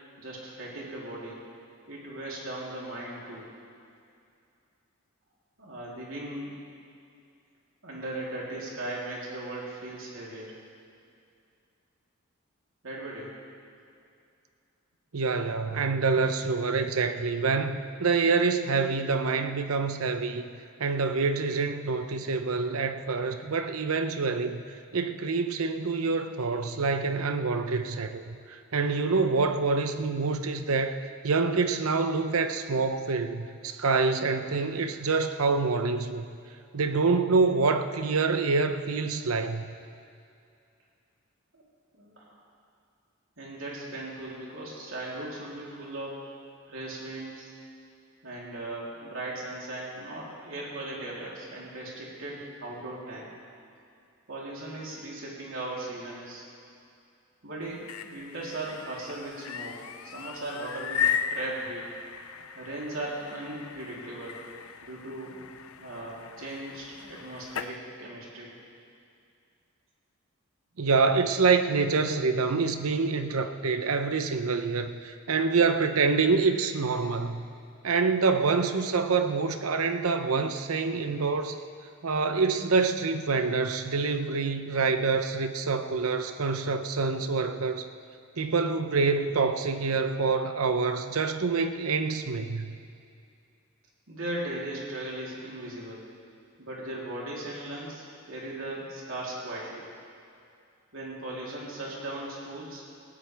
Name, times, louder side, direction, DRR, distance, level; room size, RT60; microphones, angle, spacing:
voice 1, 0.2-1.4 1.9-3.5 5.6-6.6 7.8-10.5 12.8-13.3 41.5-41.6 41.9-42.4 43.4-46.3 46.7-47.5 48.2-53.3 54.3-56.4 57.4-61.9 62.5-64.4 64.8-65.4 65.8-68.5 94.1-96.1 96.6-99.9 100.9-102.8, right 1 dB, 70° right, -5 dB, 3.5 m, -38 dB
voice 2, 15.1-20.4 20.8-24.6 24.9-28.2 28.5-31.0 31.2-36.3 36.7-39.7 70.8-77.5 77.8-81.6 82.0-87.9 88.4-92.7, right 4 dB, 90° right, 9 dB, 0.8 m, -26 dB
sound 1, 57.6-67.8, left 7 dB, 85° left, 0.6 m, -36 dB
18.5 x 17.0 x 3.5 m, 2.4 s
head